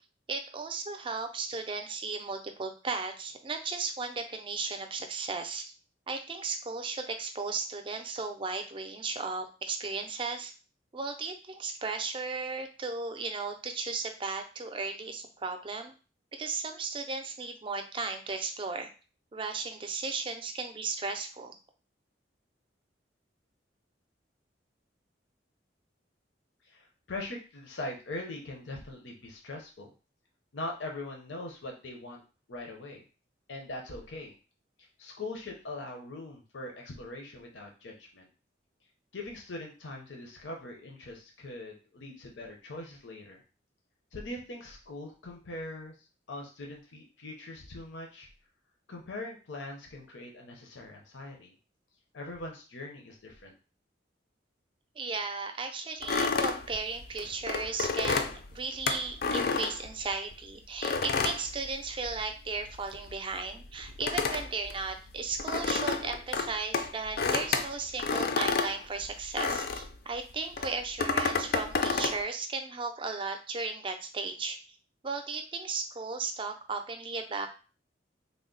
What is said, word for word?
It also helps students see multiple paths, not just one definition of success. I think schools should expose students to a wide range of experiences. Well, do you think pressure to, you know, to choose a path too early is a problem? Because some students need more time to explore. Rushing decisions can be stressful. Pressure to decide early can definitely be stressful. Not everyone knows what they want right away, and that's okay. Schools should allow room for exploration without judgment. Giving students time to discover interests could lead to better choices later. So do you think school compares uh, student fe- futures too much? Comparing plans can create unnecessary anxiety. Everyone's journey is different. Yeah, actually, comparing futures can really increase anxiety. It makes students feel like they're falling behind, even when they're not. School should emphasize that there's no single timeline for success. I think reassurance from teachers can help a lot during that stage. Well, do you think schools talk openly about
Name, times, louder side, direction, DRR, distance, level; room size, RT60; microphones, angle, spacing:
voice 1, 0.3-5.6 6.1-10.5 10.9-15.9 16.3-18.9 19.3-21.5 55.0-74.8 75.0-77.5, right 4 dB, 30° right, 6 dB, 0.4 m, -35 dB
voice 2, 26.7-29.9 30.5-32.2 32.5-33.0 33.5-34.3 35.0-38.3 39.1-43.4 44.1-45.9 46.3-48.3 48.9-51.5 52.1-53.5, left 2 dB, 85° left, 1 dB, 0.7 m, -41 dB
sound 1, 56.0-60.3 60.8-62.3 62.6-70.0 70.5-72.2, left 4 dB, 55° left, 0.4 m, -30 dB
3.5 x 2.0 x 3.8 m, 0.34 s
head